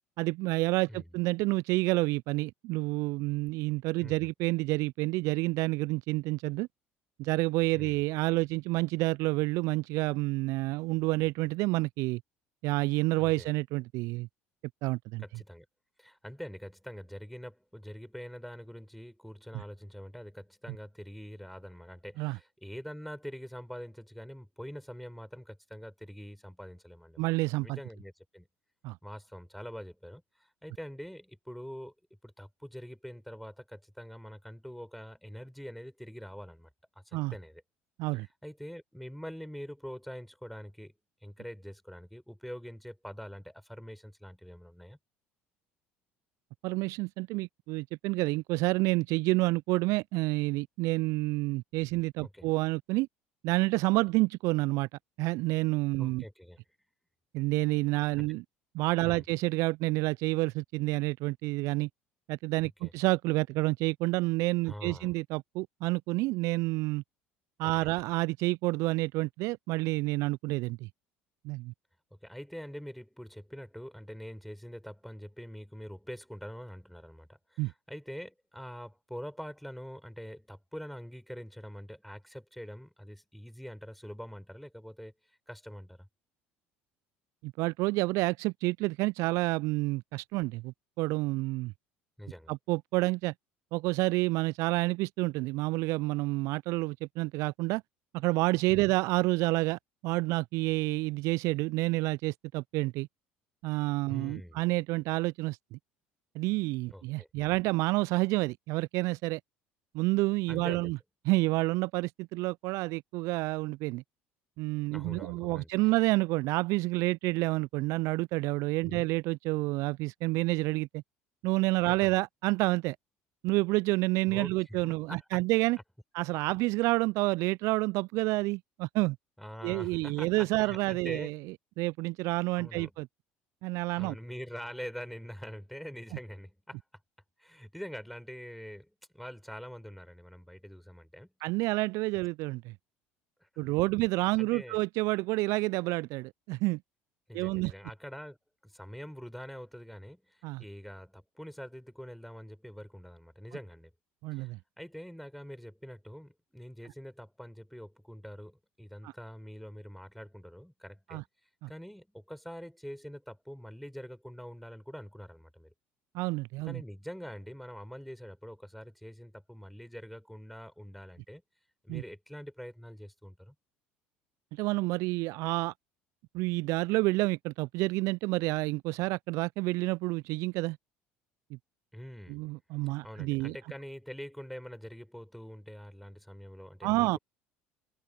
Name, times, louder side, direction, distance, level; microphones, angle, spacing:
voice 1, 0.2-6.7 7.2-12.2 12.6-14.3 14.8-15.2 22.2-22.4 27.2-27.8 28.8-29.0 37.1-37.3 38.0-38.3 46.6-53.1 53.4-54.9 55.2-56.2 57.3-58.4 58.7-61.9 62.3-67.0 67.6-70.9 71.4-71.7 77.6-77.7 87.4-91.7 92.5-93.3 93.7-97.8 98.1-103.1 103.6-105.8 106.4-109.4 109.9-111.0 111.3-114.0 114.6-121.0 121.4-123.0 123.4-125.8 126.1-129.2 129.6-131.4 131.8-133.1 133.6-134.1 141.4-142.7 143.6-146.8 147.3-147.7 150.4-150.6 154.2-154.6 159.0-159.1 161.1-161.2 161.6-161.7 166.1-166.8 171.9-172.0 174.5-175.7 176.3-180.8 182.3-183.5 186.8-187.2, right 22 dB, 60° right, 0.3 m, -29 dB
voice 2, 13.1-13.5 15.2-15.7 16.0-27.3 27.6-28.5 29.0-31.9 32.2-36.7 37.0-37.6 38.4-40.9 41.2-45.0 52.2-52.5 56.0-56.6 58.2-58.3 59.0-59.2 62.8-62.9 64.6-65.1 67.6-67.9 72.1-85.1 85.5-86.1 92.2-92.5 98.7-98.9 104.1-104.6 106.9-107.5 110.5-110.9 114.9-115.7 118.8-119.1 121.8-122.0 124.3-124.5 124.8-125.4 129.4-131.3 132.6-132.9 134.0-136.8 137.4-141.3 143.4-143.7 144.4-144.8 147.3-148.4 148.6-153.9 154.3-161.2 161.7-165.7 166.6-171.4 171.8-173.5 181.9-182.4 183.0-187.2, equal, ahead, 6.5 m, -45 dB
hypercardioid pair, 65°, 6 cm